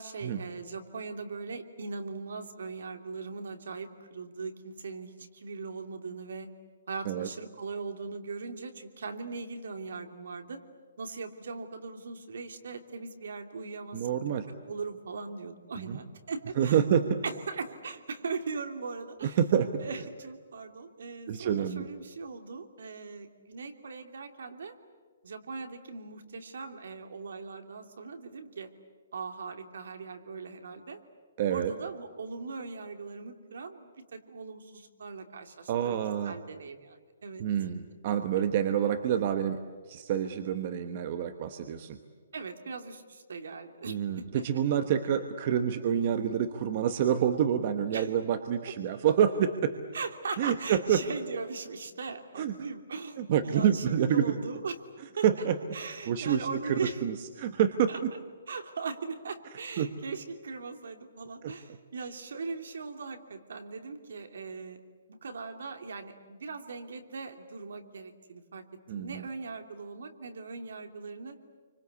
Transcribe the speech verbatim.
şey, Hı. eee, Japonya'da, böyle, inanılmaz ön yargılarımın acayip kırıldığı, kimsenin hiç kibirli olmadığını ve hayatın Evet. aşırı kolay olduğunu görünce çünkü kendimle ilgili de ön yargım vardı. "Nasıl yapacağım o kadar uzun süre, işte, temiz bir yerde uyuyamazsam çok Normal. kötü olurum." falan diyordum. Hı hı. Aynen. Ölüyorum bu arada. Eee, çok pardon. Eee, Hiç sonra önemli değil. şöyle bir şey oldu. Eee, Güney Kore'ye giderken de Japonya'daki muhteşem, eee, olaylardan sonra dedim ki, "A, harika, her yer böyle herhâlde." Orada Evet. da bu olumlu ön yargılarımı kıran birtakım olumsuzluklarla karşılaştım. Böyle A! güzel deneyim yani. Evet. Hımm, anladım. Böyle genel olarak değil de daha benim kişisel yaşadığım deneyimler olarak bahsediyorsun. Evet, biraz üst üste geldi. Hımm. Peki bunlar tekrar kırılmış ön yargıları kurmana sebep oldu mu? "Ben ön yargılarımda haklıymışım ya." falan diye. Şey diyormuşum, işte, haklıyım. Ya, "Haklıyım, ön şöyle yargılarım oldu. boşu Yani boşuna orada bir kırdırttınız." Aynen. Keşke kırmasaydım falan. Ya, şöyle bir şey oldu hakikaten. Dedim ki, eee, bu kadar da yani biraz dengede durmak gerektiğini fark Hı ettim. Ne hı. ön yargılı olmak ne de ön yargılarını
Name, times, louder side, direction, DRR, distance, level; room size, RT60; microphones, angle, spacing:
voice 1, 0.0-6.5 6.9-10.6 11.0-14.2 14.7-16.8 17.2-19.4 19.8-24.7 25.2-28.7 29.1-31.0 31.5-36.0 36.2-37.4 42.3-44.4 47.9-48.1 49.9-54.8 55.2-55.3 55.7-57.0 57.9-58.0 58.5-64.8 65.1-68.6 68.9-71.4, right 4 dB, 65° right, 6 dB, 2.9 m, -39 dB
voice 2, 13.9-14.5 15.9-16.0 16.6-17.2 19.4-19.8 21.3-21.9 31.4-31.7 35.7-36.3 37.4-39.6 39.9-42.0 43.9-49.7 50.4-51.0 52.4-52.5 53.2-54.3 55.2-55.6 56.1-58.1 59.8-59.9 61.4-61.5 68.9-69.2, right 9 dB, 30° right, 8 dB, 1.1 m, -27 dB
28.5 x 25.0 x 8.4 m, 1.5 s
hypercardioid pair, 175°, 0 cm